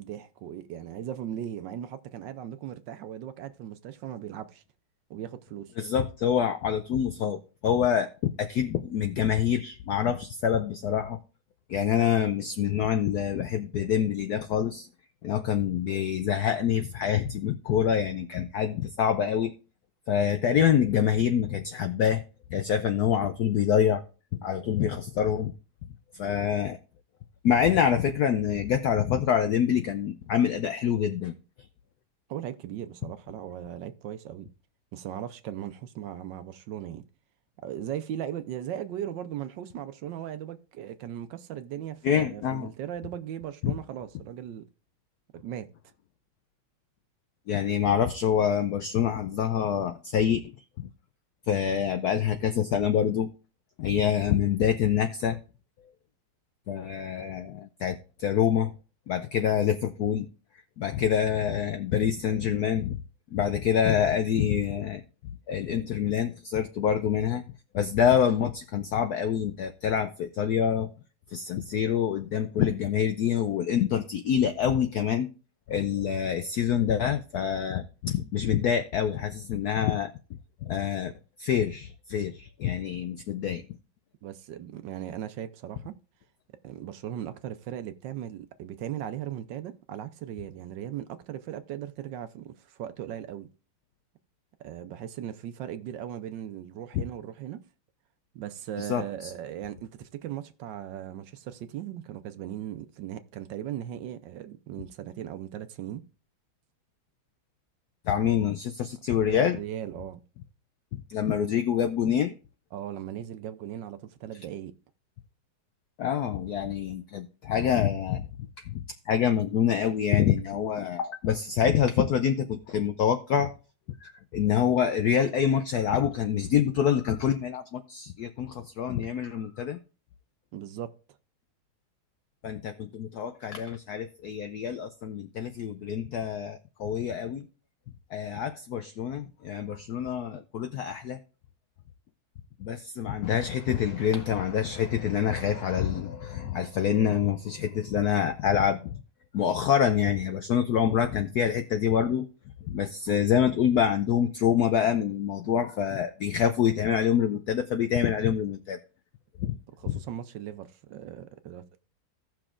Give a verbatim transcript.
ضحك وايه يعني، عايز افهم ليه مع انه حتى كان قاعد عندكم مرتاح، هو يا دوبك قاعد في المستشفى ما بيلعبش وبياخد فلوس. بالظبط، هو على طول مصاب، فهو اكيد من الجماهير، معرفش السبب بصراحه. يعني انا مش من النوع اللي بحب ديمبلي ده خالص، يعني هو كان بيزهقني في حياتي من الكوره، يعني كان حد صعب قوي. فتقريبا الجماهير ما كانتش حباه، كانت شايفه ان هو على طول بيضيع، على طول بيخسرهم. ف مع ان على فكره ان جت على فتره على ديمبلي كان عامل اداء حلو جدا. هو لعيب كبير بصراحة، لا هو لعيب كويس قوي، بس ما اعرفش كان منحوس مع مع برشلونة يعني. زي في لعيبة زي اجويرو برضو منحوس مع برشلونة، هو يا دوبك كان مكسر الدنيا ايه في في اه انجلترا، يا دوبك جه برشلونة خلاص الراجل مات. يعني ما اعرفش، هو برشلونه حظها سيء، فبقالها كذا سنه برضو، هي من بدايه النكسه ف- بتاعت روما، بعد كده ليفربول، بعد كده باريس سان جيرمان، بعد كده ادي الانتر ميلان خسرت برضو منها. بس ده الماتش كان صعب قوي، انت بتلعب في ايطاليا في السانسيرو قدام كل الجماهير دي، والانتر تقيلة قوي كمان ال- السيزون ده، فمش متضايق قوي، حاسس انها فير فير يعني، مش متضايق. بس يعني انا شايف بصراحة برشلونة من اكتر الفرق اللي بتعمل بيتعمل عليها ريمونتادا، على عكس الريال. يعني الريال من اكتر الفرق بتقدر ترجع في, في وقت قليل قوي. أه، بحس ان في فرق كبير قوي ما بين الروح هنا والروح هنا. بس بالظبط. آه، يعني انت تفتكر الماتش بتاع مانشستر سيتي لما كانوا كسبانين في النهائي، كان تقريبا نهائي آه، من سنتين او من ثلاث سنين؟ بتاع مين، مانشستر سيتي والريال؟ الريال اه. لما رودريجو جاب جونين. اه لما نزل جاب جونين على طول في ثلاث دقايق. اه يعني كانت حاجة حاجة مجنونة قوي، يعني ان هو بس ساعتها الفترة دي انت كنت متوقع ان هو الريال اي ماتش هيلعبه، كان مش دي البطولة اللي كان كل ما يلعب ماتش يكون خسران يعمل ريمونتادا. بالظبط. فانت كنت متوقع ده، مش عارف، هي الريال اصلا منتاليتي وجرينتا قوية قوي، آه عكس برشلونة. يعني برشلونة كورتها احلى، بس ما عندهاش حتة الجرينتا، ما عندهاش حتة اللي انا خايف على ال... على الفالنة، ما فيش حتة اللي انا العب مؤخرا. يعني برشلونة طول عمرها كان فيها الحتة دي برضه، بس زي ما تقول بقى عندهم تروما بقى من الموضوع، فبيخافوا يتعمل عليهم ريمونتادا، فبيتعمل عليهم ريمونتادا. خصوصا ماتش الليفر آه،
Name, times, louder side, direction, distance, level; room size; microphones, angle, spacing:
voice 1, 0.0-4.6 5.1-5.7 32.3-34.5 34.9-37.0 37.6-44.7 45.3-45.7 84.2-86.0 86.6-93.5 94.6-97.6 98.3-106.0 109.3-110.2 112.7-114.8 130.5-130.9 159.8-161.8, right 11 dB, 70° right, 1.2 m, -38 dB
voice 2, 5.8-8.1 8.4-11.2 11.7-14.9 15.2-19.5 20.1-22.2 22.5-24.0 24.4-25.5 26.2-26.8 27.4-31.3 42.0-42.7 43.6-43.7 47.5-50.4 50.8-50.9 51.5-53.3 53.8-55.4 56.7-58.7 59.1-60.3 60.8-63.0 63.3-65.0 65.5-67.4 67.7-70.9 71.3-75.3 75.7-80.1 80.6-81.1 81.4-83.6 96.9-97.0 98.9-99.0 108.1-109.6 110.9-112.3 116.0-123.5 124.0-129.8 132.4-137.5 138.1-141.2 142.6-149.0 149.3-152.3 152.7-158.8 159.4-159.5, left 9 dB, 80° left, 0.8 m, -26 dB
17.0 x 5.9 x 2.4 m
omnidirectional pair, 2.2 m